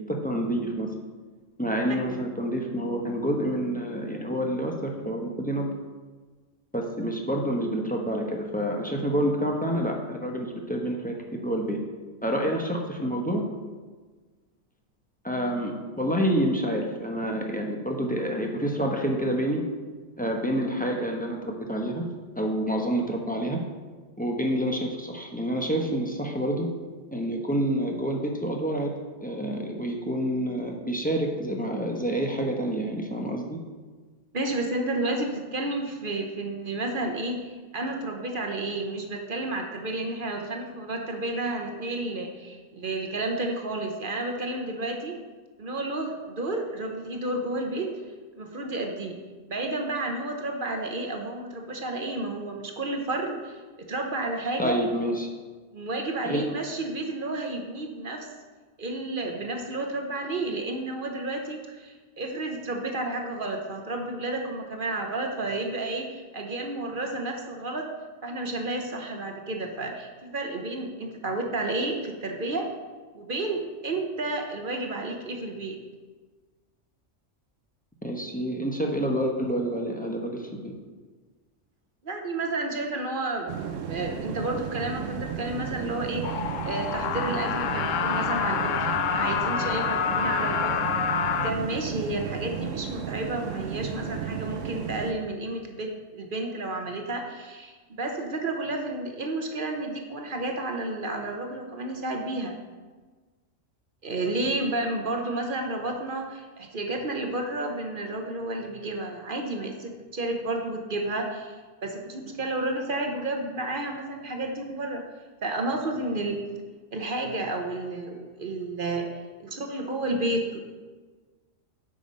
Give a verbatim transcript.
التنظيف مثلا، مع ان مثلا التنظيف ما هو كان جزء من يعني هو اللي وسخ فهو المفروض ينضف، بس مش برضه مش بنتربى على كده. فانا شايف ان جوه المجتمع بتاعنا لا، الراجل مش بيطلب منه حاجات كتير جوه البيت. رايي انا الشخصي في الموضوع، أم، والله مش عارف انا، يعني برضه دي- هيبقى في صراع داخلي كده بيني، آه، بين الحاجه اللي انا اتربيت عليها او معظمنا اتربى عليها، وبين اللي انا شايفه صح. لان انا شايف ان الصح برضه ان يكون جوه البيت له ادوار عادي، آه، ويكون آه، بيشارك زي ما زي اي حاجه تانية، يعني فاهم قصدي. ماشي، بس انت دلوقتي بتتكلم في في ان مثلا ايه، انا اتربيت على ايه، مش بتكلم على التربيه، لان احنا لو دخلنا في موضوع التربيه ده هنتنقل ل- ل- لكلام تاني خالص. يعني انا بتكلم دلوقتي ان هو له دور، الراجل ليه دور جوه البيت المفروض يأديه، بعيدا بقى عن هو اتربى على ايه او هو مترباش على ايه. ما هو مش كل فرد اتربى على حاجه طيب ماشي. واجب عليه حلو. يمشي البيت اللي هو هيبنيه بنفس ال... بنفس اللي هو اتربى عليه. لان هو دلوقتي افرض اتربيت على حاجة غلط، فهتربي ولادك هم كمان على غلط، فهيبقى ايه، اجيال مورثة نفس الغلط، فاحنا مش هنلاقي الصح بعد كده. ففي فرق بين انت اتعودت على ايه في التربية، وبين انت الواجب عليك ايه في البيت. ماشي، انت شايف ايه الادوار اللي واجب عليه على الراجل في البيت؟ يعني مثلا شايفه ان هو آه، انت برضو في كلامك انت بتتكلم مثلا اللي هو ايه، آه، تحضير الاكل في البيت مثلا مع البيت، عايزين شاي مدفونين على الرف. طب ماشي، هي الحاجات دي مش متعبه وما هياش مثلا حاجه ممكن تقلل من قيمه البيت البنت لو عملتها. بس الفكره كلها في ان ايه المشكله ان دي تكون حاجات على ال- على الراجل وكمان يساعد بيها. آه، ليه ب- برضو مثلا ربطنا احتياجاتنا اللي بره بان الراجل هو اللي بيجيبها؟ عادي، ما الست تشارك برضو وتجيبها، بس مفيش مشكله لو الراجل ساعد وجاب معاها مثلا الحاجات دي من بره. فانا اقصد ان ال- الحاجه او ال ال الشغل جوه البيت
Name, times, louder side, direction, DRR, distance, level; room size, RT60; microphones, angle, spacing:
voice 1, 0.1-0.9 1.6-5.7 6.7-11.1 11.4-11.8 12.2-13.4 15.2-19.6 20.2-22.1 22.4-23.6 24.2-26.7 27.1-28.9 29.2-33.6 54.6-55.3 56.2-56.4 78.0-80.7, equal, 10° left, 1 dB, 0.8 m, -28 dB
voice 2, 34.3-45.2 45.6-48.0 48.3-49.2 49.5-54.8 55.7-58.3 58.8-67.9 68.2-72.7 73.1-75.8 82.0-90.8 91.4-102.6 104.0-111.6 111.8-115.0 115.4-116.4 116.9-119.1 119.4-120.7, right 2 dB, 45° right, 3 dB, 1.0 m, -31 dB
sound 1, 83.5-95.1, right 8 dB, 80° right, 1.0 m, -34 dB
sound 2, 86.2-91.5, left 8 dB, 85° left, 1.0 m, -27 dB
8.3 x 5.3 x 5.3 m, 1.4 s
omnidirectional pair, 1.3 m